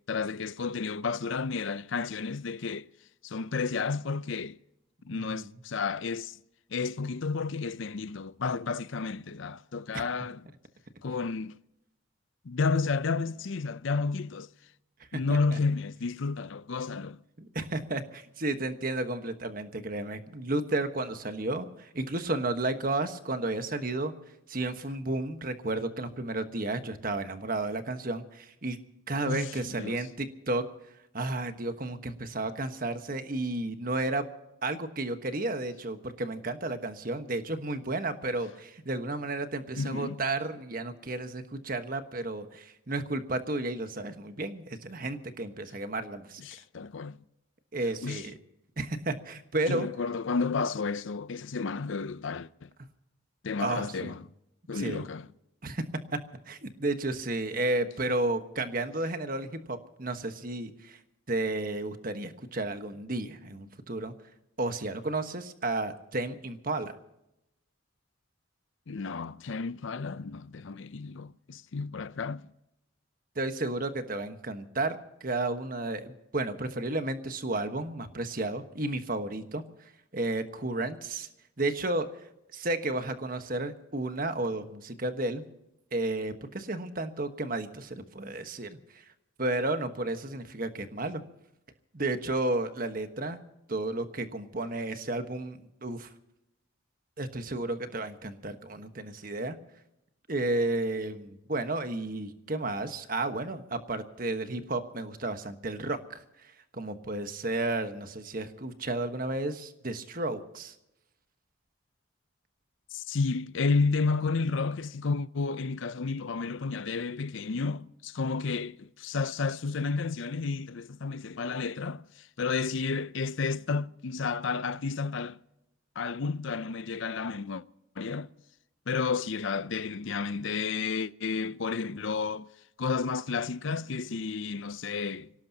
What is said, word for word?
tras de que es contenido basura, me daña canciones de que son preciadas porque no es, o sea, es, es poquito porque es bendito, básicamente, o sea, toca con, de, o sea, de, sí, o sea, de a poquitos, no lo quemes, disfrútalo, gózalo. Sí, te entiendo completamente, créeme. Luther cuando salió, incluso Not Like Us cuando había salido, si bien fue un boom, recuerdo que en los primeros días yo estaba enamorado de la canción y cada vez que Uf, salía en Dios. TikTok, ah, Dios, como que empezaba a cansarse y no era algo que yo quería, de hecho, porque me encanta la canción, de hecho es muy buena, pero de alguna manera te empieza a Ujú. agotar, ya no quieres escucharla, pero no es culpa tuya y lo sabes muy bien, es de la gente que empieza a quemar la música. Ush, tal cual. Eh, Ush, sí, yo pero, recuerdo cuando pasó eso, esa semana fue brutal, tema ah, tras sí, tema, fue muy sí. loca. De hecho, sí, eh, pero cambiando de género al hip hop, no sé si te gustaría escuchar algún día en un futuro, o si ya lo conoces, a Tame Impala. No, Tempala, no, déjame y lo escribo por acá. Estoy seguro que te va a encantar cada una de, bueno, preferiblemente su álbum más preciado y mi favorito, eh, Currents. De hecho, sé que vas a conocer una o dos músicas de él, eh, porque ese es un tanto quemadito, se le puede decir, pero no por eso significa que es malo. De hecho, la letra, todo lo que compone ese álbum, uf, estoy seguro que te va a encantar, como no tienes idea. Eh, bueno, ¿y qué más? Ah, bueno, aparte del hip hop me gusta bastante el rock, como puede ser, no sé si has escuchado alguna vez The Strokes. Sí, el tema con el rock es que como en mi caso mi papá me lo ponía de pequeño, es como que sa- sa- suenan canciones y tal vez hasta me sepa la letra, pero decir este es ta- o sea, tal artista, tal álbum, todavía no me llega a la memoria, pero sí, o sea, definitivamente, eh, por ejemplo, cosas más clásicas que si, no sé.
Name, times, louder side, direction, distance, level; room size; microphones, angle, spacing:
voice 1, 0.1-2.9 3.2-4.6 5.0-6.4 6.7-10.4 11.0-11.6 12.4-14.5 15.1-17.2 29.3-30.0 39.8-40.2 46.4-47.2 48.0-48.2 49.7-52.7 53.4-54.3 54.7-55.3 68.9-72.5 112.9-125.4 126.0-127.6 128.0-128.3 128.9-132.5 132.8-135.3, left 4 dB, 70° left, 0.5 m, -31 dB
voice 2, 5.1-5.5 9.9-10.0 15.1-15.6 17.4-24.1 24.5-28.8 29.1-30.7 31.1-34.2 34.6-46.4 47.7-48.4 48.8-49.9 53.6-54.1 54.7-55.1 55.6-55.8 56.5-61.0 61.3-64.1 64.6-66.9 73.3-79.6 80.1-81.3 81.6-82.1 82.5-85.4 85.9-89.0 89.4-91.2 91.9-93.4 93.7-96.1 97.2-99.6 100.3-110.7, right 2 dB, 45° right, 1.3 m, -32 dB
25.5 x 18.0 x 2.9 m
head